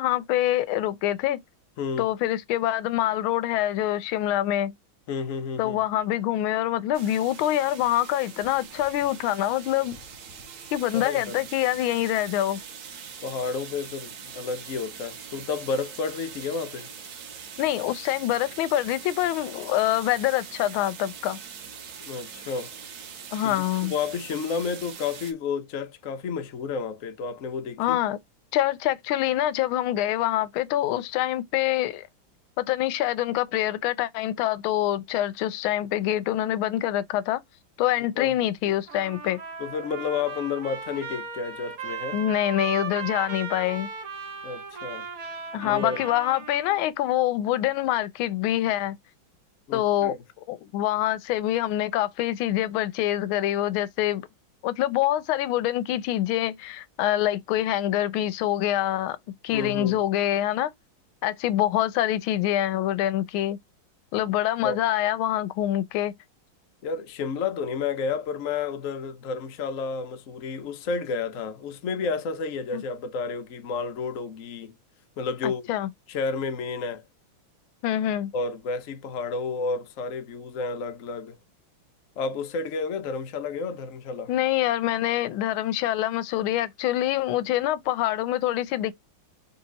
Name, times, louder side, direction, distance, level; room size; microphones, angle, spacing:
voice 1, 0.0-1.4 2.0-4.7 5.6-10.0 10.7-12.6 17.6-21.4 23.3-23.9 27.8-28.2 28.5-32.1 32.6-37.4 37.8-39.4 42.1-43.9 45.5-49.0 49.7-50.1 50.5-54.2 54.6-59.2 59.4-60.7 61.2-63.6 64.1-66.1 72.7-72.8 75.4-75.9 77.8-78.3 84.3-88.9, left 13 dB, 85° left, 1.4 m, -25 dB
voice 2, 1.8-2.1 5.1-5.8 10.9-11.4 13.2-16.9 22.0-22.7 23.4-28.0 38.2-38.4 39.6-42.2 44.4-45.1 45.6-46.0 49.7-50.2 59.5-60.0 64.6-64.8 66.8-74.7 75.2-75.7 76.1-77.0 78.3-81.4 82.2-84.3, left 5 dB, 55° left, 0.9 m, -31 dB
sound 1, 6.9-25.3, right 7 dB, 75° right, 1.7 m, -42 dB
Trumpet, 38.9-46.9, right 6 dB, 50° right, 1.6 m, -37 dB
4.1 x 2.8 x 3.9 m
omnidirectional pair, 2.2 m